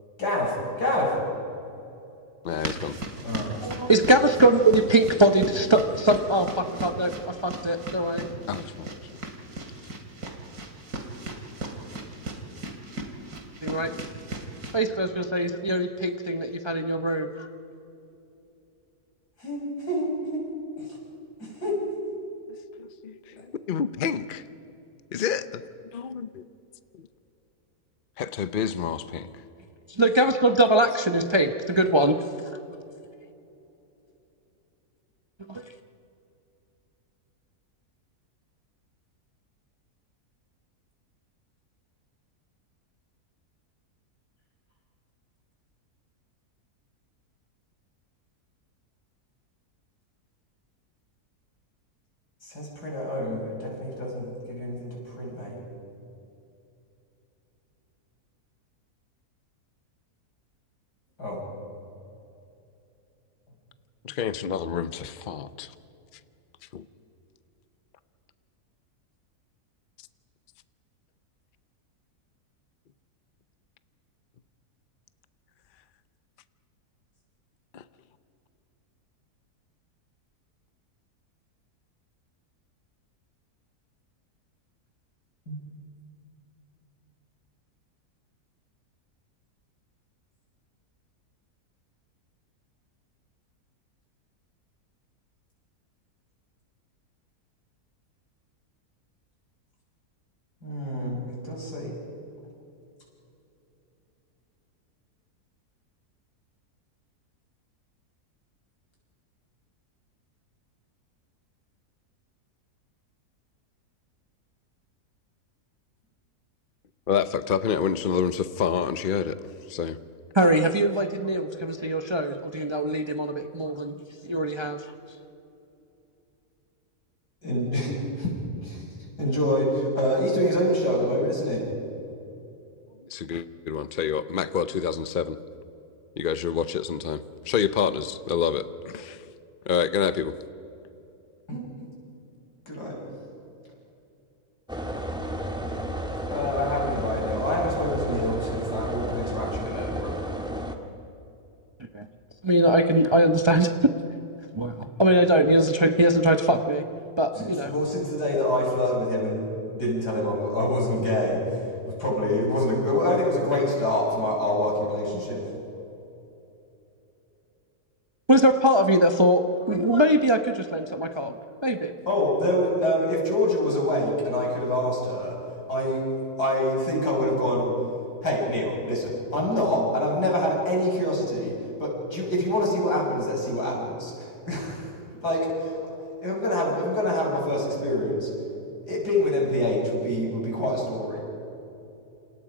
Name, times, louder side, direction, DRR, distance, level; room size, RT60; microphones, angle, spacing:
voice 1, 0.2-1.1 3.2-3.5 19.4-20.4 20.8-20.9 21.4-21.7 52.4-55.6 61.2-61.4 85.5-85.6 100.6-102.0 127.4-128.3 128.6-128.8 129.2-131.6 141.5-141.7 142.7-143.0 146.3-150.1 157.4-161.4 161.9-165.4 172.1-175.4 175.7-176.1 176.4-177.7 178.2-181.5 181.8-184.9 185.2-185.8 186.2-188.3 188.9-191.2, left 1 dB, 90° left, -2 dB, 7.0 m, -26 dB
voice 2, 2.4-3.0 8.5-8.9 22.8-23.4 23.7-24.4 25.1-25.6 25.9-26.3 28.2-29.3 64.0-65.7 66.7-66.8 77.7-77.8 117.1-119.4 119.7-120.0 133.1-135.4 136.2-139.2 139.7-140.4, left 7 dB, 50° left, 13 dB, 0.6 m, -28 dB
sound 1, 2.5-14.8, right 1 dB, 70° right, 3.0 m, -37 dB
voice 3, 3.6-8.3 13.6-13.9 14.7-17.5 29.9-32.2 35.5-35.6 120.3-124.0 124.2-124.8 151.9-152.1 152.4-153.7 154.5-156.8 157.2-157.7 168.3-171.3 171.6-171.9, right 1 dB, 25° right, 6 dB, 0.7 m, -22 dB
sound 2, 144.7-150.8, equal, 5° right, 1.6 m, -32 dB
28.5 x 28.0 x 5.0 m, 2.8 s
omnidirectional pair, 1.7 m